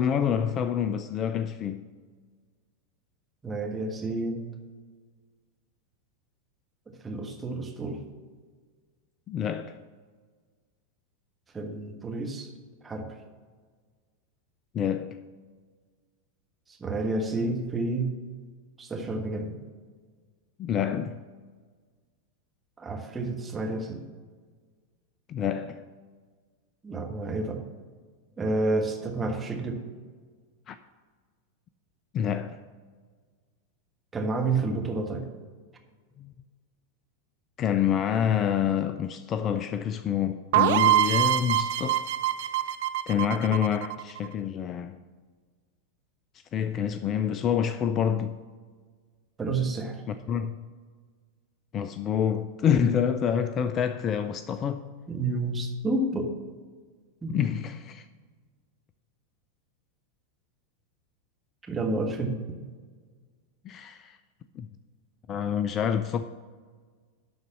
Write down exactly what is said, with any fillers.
المواد انا فيها بروم بس ده ما كانش فيه. نادي ياسين في الأسطول أسطول. لا. في البوليس حربي. لا. إسماعيل ياسين في مستشفى المجانين. لا. عفريتة إسماعيل ياسين. لا. لا ما إيه بقى. آه ستات ما عرفوش يكذب. لا. كان معاه مين في البطولة طيب؟ كان معاه مصطفى مش فاكر اسمه، كان بيقول له يا مصطفى. كان معاه كمان واحد مش فاكر، مش فاكر كان اسمه ايه بس هو مشهور برضه. فانوس السحر. مشهور. مظبوط. انت عرفت الحاجة بتاعت مصطفى. يا مصطفى. يلا الفيلم. آه، مش عارف بفكر.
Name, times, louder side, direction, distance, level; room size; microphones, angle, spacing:
voice 1, 0.0-1.9 9.3-9.8 14.7-15.2 20.6-21.2 25.3-25.8 30.7-30.8 32.1-32.6 36.2-36.3 37.6-42.1 43.1-45.0 46.5-48.4 50.1-50.6 51.7-54.9 57.3-58.0 63.6-64.2 64.5-64.7 65.3-66.2, left 8 dB, 30° left, 0.4 m, -27 dB
voice 2, 3.4-4.5 6.9-8.0 11.5-12.5 12.8-13.1 16.7-18.1 18.8-19.6 22.8-24.0 26.8-27.6 28.4-29.8 34.1-35.3 49.4-50.0 55.1-56.3 57.2-57.4 61.7-62.4 65.3-65.4, right 2 dB, 15° right, 1.4 m, -30 dB
sound 1, 40.5-44.3, right 13 dB, 55° right, 0.4 m, -24 dB
11.5 x 4.0 x 7.3 m
figure-of-eight pair, 90°, 0 cm